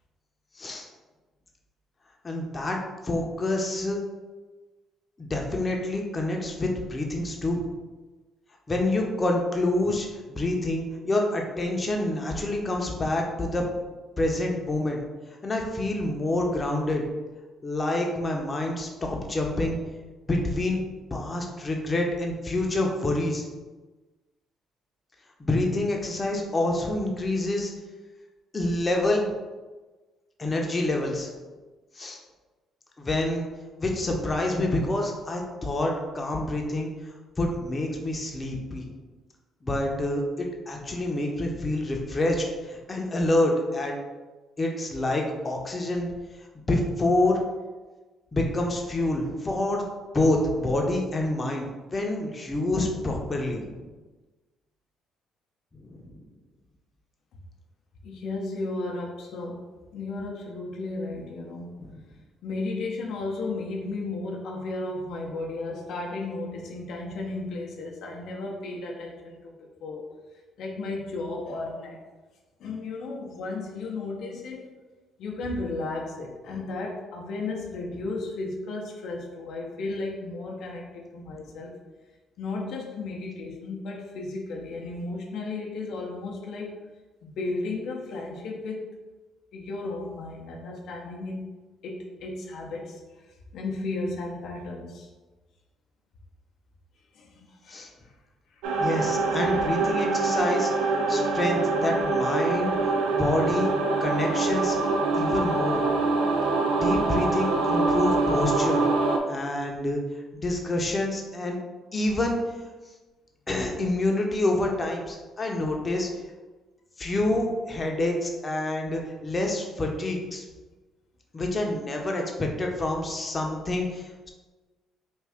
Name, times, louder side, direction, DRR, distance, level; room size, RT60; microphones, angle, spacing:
voice 1, 0.6-0.9 2.2-2.8 3.0-4.0 5.2-7.7 8.7-13.7 14.2-15.0 15.4-17.0 17.6-19.8 20.3-20.8 21.1-23.5 25.4-27.7 28.5-29.3 30.4-31.3 31.9-32.2 33.0-33.5 33.8-36.9 37.4-38.9 39.6-44.0 44.6-46.1 46.7-47.4 48.3-49.9 50.1-53.9 55.8-56.2 61.8-62.0 97.7-97.9 98.8-100.7 101.1-102.8 103.1-103.7 104.0-104.8 105.1-105.9 106.8-108.8 109.3-110.0 110.4-111.6 111.9-112.4 113.5-116.1 117.0-120.4 121.3-124.3, left 2 dB, 30° left, 1 dB, 0.7 m, -27 dB
voice 2, 58.0-61.8 62.4-69.5 69.8-70.1 70.6-72.0 72.6-74.8 75.2-81.8 82.4-86.8 87.2-88.9 89.5-91.5 91.8-93.0 93.5-95.1 97.1-97.9 98.5-98.6 99.2-100.1 101.1-101.2, left 3 dB, 70° left, -1 dB, 0.5 m, -34 dB
sound 1, 98.6-109.2, right 3 dB, 85° right, 0.4 m, -24 dB
3.5 x 2.4 x 3.4 m, 1.2 s
supercardioid pair, 65°, 0 cm